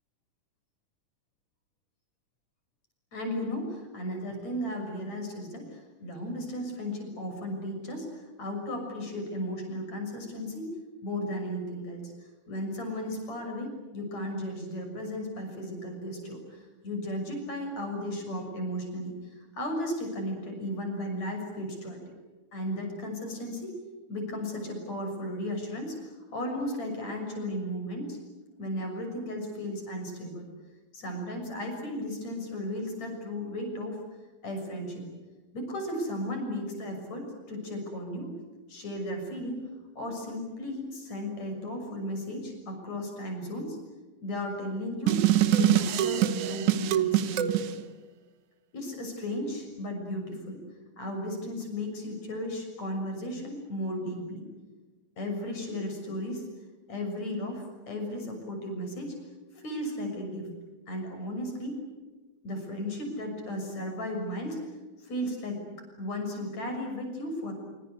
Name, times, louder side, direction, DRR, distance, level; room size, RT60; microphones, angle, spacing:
voice 1, 3.1-8.1 8.4-10.7 11.0-12.1 12.5-19.1 19.5-22.0 22.5-23.7 24.1-28.2 28.6-30.5 30.9-34.0 34.4-35.1 35.5-38.3 38.7-39.6 40.0-43.8 44.2-45.2 45.5-47.8 48.7-50.6 51.0-54.4 55.2-56.4 56.9-59.2 59.5-60.5 60.9-61.8 62.4-64.6 65.0-65.6 66.0-67.5, left 1 dB, 60° left, 4 dB, 7.8 m, -35 dB
sound 1, 45.1-47.7, right 12 dB, 70° right, 2.5 m, -24 dB
26.5 x 25.5 x 8.3 m, 1.3 s
omnidirectional pair, 3.6 m